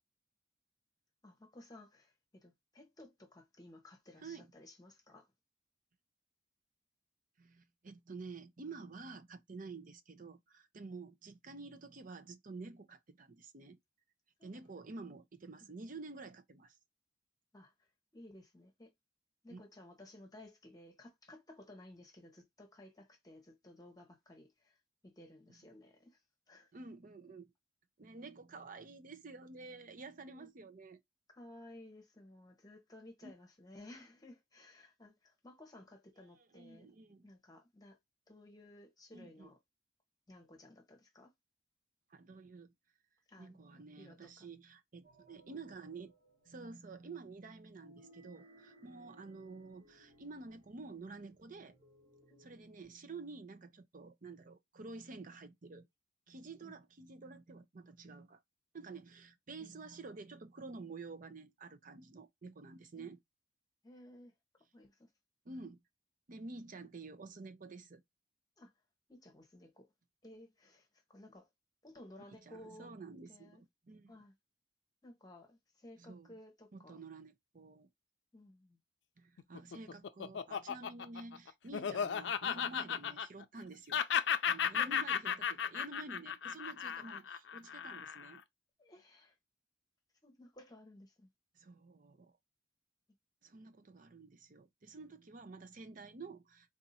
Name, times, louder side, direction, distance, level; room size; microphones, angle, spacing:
voice 1, 1.2-5.3 14.4-14.6 15.6-15.7 17.5-18.9 19.4-26.7 30.3-30.5 31.3-36.9 37.2-38.0 38.3-39.6 40.3-41.3 43.3-44.5 52.3-52.6 56.6-56.8 59.6-59.7 63.0-63.1 63.8-64.3 64.7-65.1 68.6-68.7 69.1-69.9 70.2-71.5 71.8-72.9 73.3-73.6 74.1-74.3 75.0-77.0 78.3-78.8 84.6-85.1 88.8-89.4 90.2-91.3, left 1 dB, 20° left, 1.0 m, -57 dB
voice 2, 4.2-4.5 7.4-13.8 14.4-16.8 19.5-19.6 25.5-25.6 26.7-27.5 28.0-31.0 33.2-33.3 36.5-37.2 39.1-39.5 42.1-42.7 43.4-46.1 46.4-51.8 52.4-55.9 56.3-58.4 58.7-63.2 65.4-65.8 66.3-68.0 72.5-74.2 76.0-76.4 76.7-77.9 79.2-84.0 84.5-88.4 91.5-92.4 93.4-96.7, right 3 dB, 50° right, 0.7 m, -50 dB
sound 1, 45.0-52.8, right 1 dB, 65° right, 1.8 m, -64 dB
Laughter, 79.4-83.6 83.9-88.4, left 8 dB, 75° left, 0.4 m, -35 dB
3.6 x 2.7 x 4.1 m
head